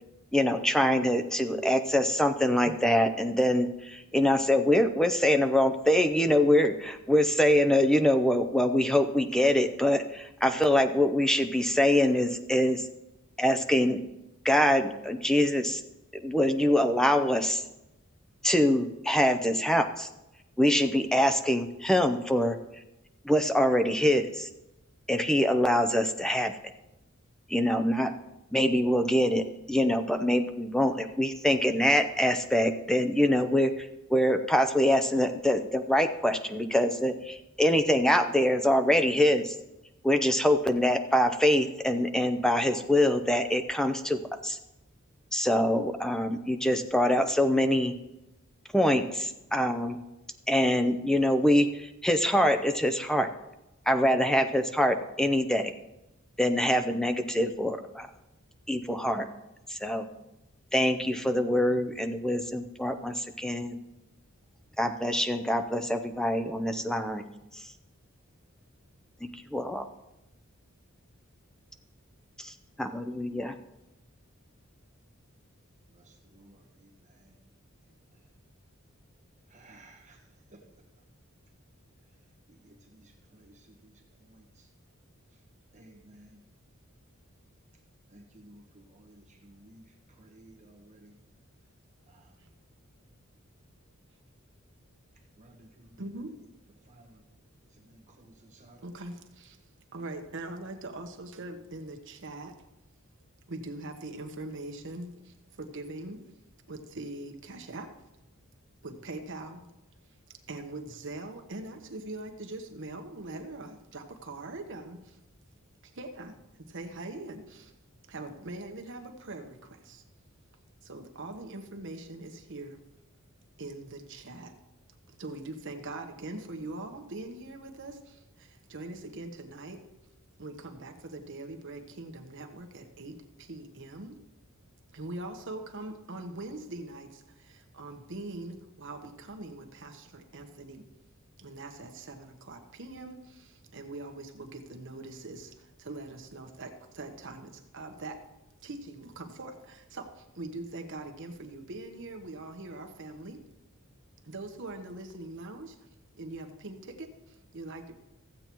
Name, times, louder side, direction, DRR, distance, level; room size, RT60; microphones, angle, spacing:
voice 1, 0.3-12.9 13.4-14.0 14.4-15.8 16.1-17.6 18.4-20.1 20.6-22.6 23.2-24.5 25.1-26.6 27.5-28.1 28.5-39.5 40.0-44.6 45.3-48.0 48.7-50.0 50.5-53.3 53.9-55.7 56.4-58.1 58.7-59.3 59.7-60.1 60.7-63.8 64.8-67.2 67.5-67.7 69.2-69.9 72.4-73.5, left 1 dB, 5° left, 7 dB, 0.5 m, -25 dB
voice 2, 75.9-77.4 77.8-78.3 79.5-80.6 82.5-84.7 85.3-85.4 85.7-86.4 88.1-91.2 92.1-92.5 95.4-96.4 96.8-97.2 97.7-98.9, right 1 dB, 35° right, 1 dB, 1.1 m, -57 dB
voice 3, 96.0-96.3 98.8-99.6 99.9-102.6 103.5-106.3 106.7-107.9 108.8-109.7 110.5-115.2 115.8-117.7 118.1-120.0 120.8-122.8 123.6-124.5 125.1-129.8 130.4-134.2 134.9-140.9 141.4-148.2 148.6-153.4 154.2-155.8 156.1-157.9, right 2 dB, 60° right, 5 dB, 1.0 m, -42 dB
15.0 x 8.2 x 3.0 m, 0.95 s
head